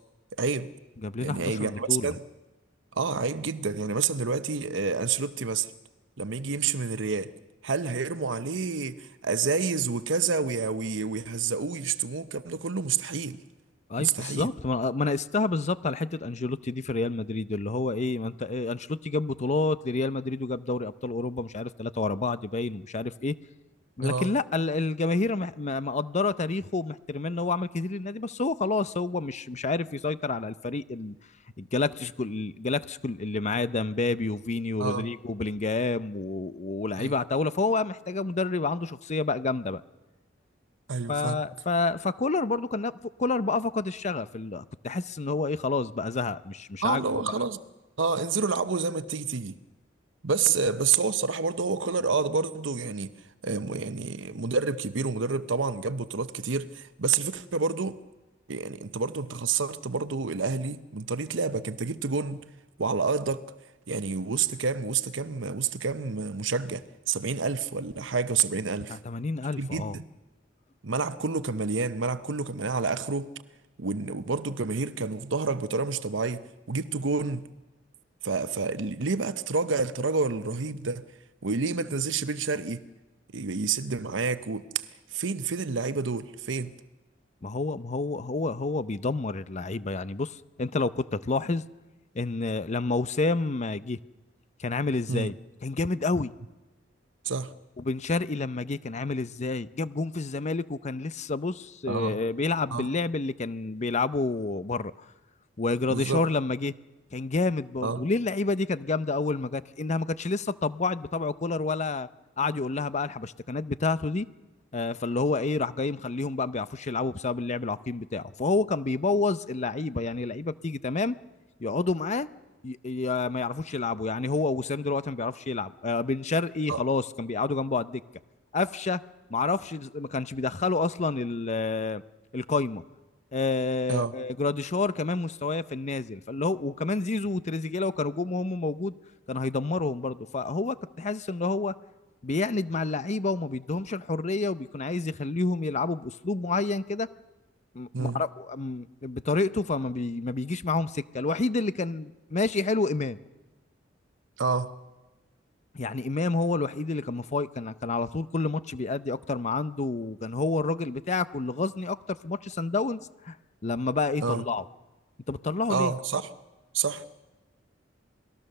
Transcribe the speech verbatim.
عيب. جاب لنا يعني عيب حداشر يعني بطولة. مثلا. اه عيب جدا. يعني مثلا دلوقتي آه انشيلوتي مثلا لما يجي يمشي من الريال، هل هيرموا عليه ازايز وكذا وي- وي- ويهزقوه ويشتموه الكلام ده كله؟ مستحيل. ايوه بالظبط، مستحيل. ما ما انا قستها بالظبط على حته انشيلوتي دي في ريال مدريد، اللي هو ايه، ما انت إيه، انشيلوتي جاب بطولات لريال مدريد وجاب دوري ابطال اوروبا مش عارف ثلاثه ورا بعض باين ومش عارف ايه. لكن لا، اه ال- الجماهير مح- م- مقدره تاريخه ومحترمين ان هو عمل كتير للنادي، بس هو خلاص هو مش مش عارف يسيطر على الفريق ال- الجالاكتيكو الجالاكتيكو اللي معاه ده، مبابي وفيني ورودريجو اه وبلينجهام و- ولاعيبه ايوه عتاوله، فهو محتاج مدرب عنده شخصيه بقى جامده بقى. ف... ايوه ف... فاهمك. فكولر برضو كان، كولر بقى فقد الشغف، اللي كنت حاسس ان هو ايه خلاص بقى زهق، مش مش اه لا عاجبه هو بقى. خلاص. اه انزلوا العبوا زي ما تيجي تيجي. بس بس هو الصراحه برضه هو كولر اه برضه يعني آه م- يعني مدرب كبير ومدرب طبعا جاب بطولات كتير. بس الفكره برضه يعني انت برضه انت خسرت برضه الاهلي من طريقه لعبك. انت جبت جون وعلى ارضك، يعني وسط كام وسط كام وسط كام مشجع؟ سبعين ألف ولا حاجة وسبعين بتاع ألف. تمانين كتير الف اه. جدا. الملعب كله كان مليان، الملعب كله كان مليان على آخره. وإن- وبرضه الجماهير كانوا في ظهرك بطريقة مش طبيعية وجبت جون. ف... فليه بقى تتراجع التراجع الرهيب ده؟ وليه ما تنزلش بن شرقي ي- يسد معاك و... فين فين اللعيبة دول فين؟ ما هو ما هو هو هو بيدمر اللعيبه. يعني بص، انت لو كنت تلاحظ ان لما وسام جه كان عامل ازاي، امم كان جامد قوي. صح. وبن شرقي لما جه كان عامل ازاي، جاب جون في الزمالك وكان لسه بص اه آه، بيلعب اه باللعب اللي كان بيلعبه بره. وجراديشار بالظبط. لما جه كان جامد برضه. ليه اه اللعيبه دي كانت جامده اول ما جت؟ لانها ما كانتش لسه اتطبعت بطبع كولر، ولا قعد يقول لها بقى الحبشتكنات بتاعته دي. آه، فاللي هو ايه، راح جاي مخليهم بقى ما بيعرفوش يلعبوا بسبب اللعب العقيم بتاعه. فهو كان بيبوظ اللعيبه، يعني اللعيبه بتيجي تمام يقعدوا معاه ي- ي- ما يعرفوش يلعبوا. يعني هو وسام دلوقتي ما بيعرفش يلعب، آه، بن شرقي اه خلاص كان بيقعدوا جنبه على الدكه. قفشه ما اعرفش، ما كانش بيدخلوا اصلا ال- آه، القايمه. آه، آه، اه جراديشار كمان مستواه في النازل، فاللي هو وكمان زيزو وتريزيجيه لو كانوا جم وهم موجود كان هيدمرهم برضه. فهو كنت حاسس ان هو بيعند مع اللعيبه وما بيديهمش الحريه، وبيكون عايز يخليهم يلعبوا باسلوب معين كده م- معرف- م- بطريقته، فما بي ما بيجيش معاهم سكه. الوحيد اللي كان ماشي حلو امام. اه يعني امام هو الوحيد اللي كان مفايق، كان كان على طول كل ماتش بيأدي اكتر ما عنده، وكان هو الراجل بتاعك واللي غزني اكتر في ماتش سان داونز لما بقى ايه اه طلعه. انت بتطلعه ليه؟ اه صح صح.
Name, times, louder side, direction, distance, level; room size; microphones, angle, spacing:
voice 1, 0.4-0.7 1.2-2.2 2.9-5.7 6.2-7.3 7.6-13.4 14.0-14.5 24.0-24.3 34.8-35.1 37.0-37.1 40.9-41.4 46.8-47.6 48.0-49.6 50.2-53.1 53.4-58.0 58.5-62.4 62.8-63.4 63.9-69.0 69.6-70.0 70.8-73.3 73.8-77.4 78.2-81.0 81.4-82.8 83.3-84.7 85.1-86.7 95.1-95.3 97.2-97.5 101.9-102.2 102.7-102.9 105.9-106.2 107.8-108.0 126.7-126.8 133.9-134.1 147.9-148.2 154.4-154.7 164.2-164.4 165.7-166.3 166.7-167.0, right 5 dB, 85° right, 0.9 m, -28 dB
voice 2, 1.0-2.1 13.9-23.3 24.0-31.2 31.6-39.8 41.1-42.9 43.2-47.2 68.9-70.0 87.4-91.6 92.1-94.0 94.6-95.3 95.6-96.3 97.8-105.1 105.6-106.7 107.1-112.1 112.4-114.3 114.7-121.1 121.6-122.3 122.6-128.0 128.5-129.0 129.3-132.0 132.3-132.8 133.3-138.9 139.3-141.8 142.2-147.1 147.7-153.2 155.7-163.4 163.6-164.6 165.3-165.9, left 3 dB, 40° left, 0.7 m, -29 dB
27.0 x 19.5 x 6.7 m
head